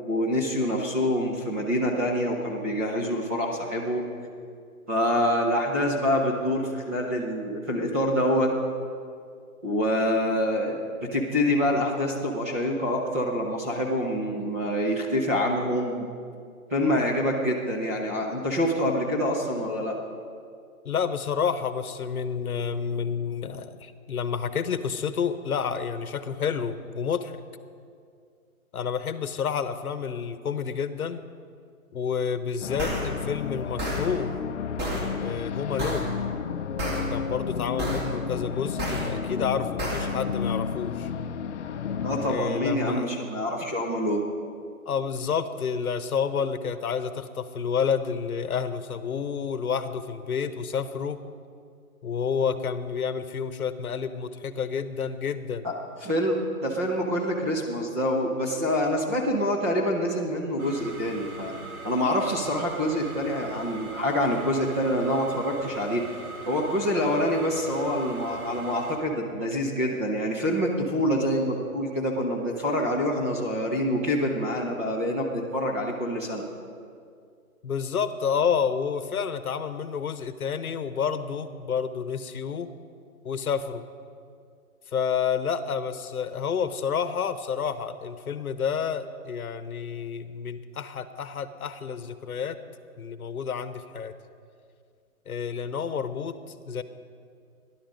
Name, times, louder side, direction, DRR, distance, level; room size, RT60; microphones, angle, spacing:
voice 1, 0.1-4.1 4.9-8.5 9.6-16.1 16.7-20.0 42.0-44.2 55.6-55.7 56.0-61.5 61.8-66.0 66.5-76.4, equal, 10° right, -2 dB, 0.6 m, -26 dB
voice 2, 20.8-27.3 28.7-31.2 31.9-34.4 35.2-36.1 37.1-41.1 42.2-43.1 44.9-51.2 52.0-55.7 77.6-82.7 83.2-83.8 84.9-92.6 93.0-94.1 95.3-96.8, left 6 dB, 75° left, 12 dB, 1.0 m, -29 dB
sound 1, 32.6-42.4, left 7 dB, 55° left, 0.6 m, -32 dB
sound 2, 32.8-33.0 33.8-34.0 34.8-35.0 35.8-36.0 36.8-37.0 37.8-38.0 38.8-39.0 39.8-40.0, right 1 dB, 25° right, 3.0 m, -29 dB
sound 3, 60.6-69.0, right 3 dB, 70° right, 2.8 m, -41 dB
16.5 x 11.5 x 5.1 m, 2.3 s
hypercardioid pair, 150°, 44 cm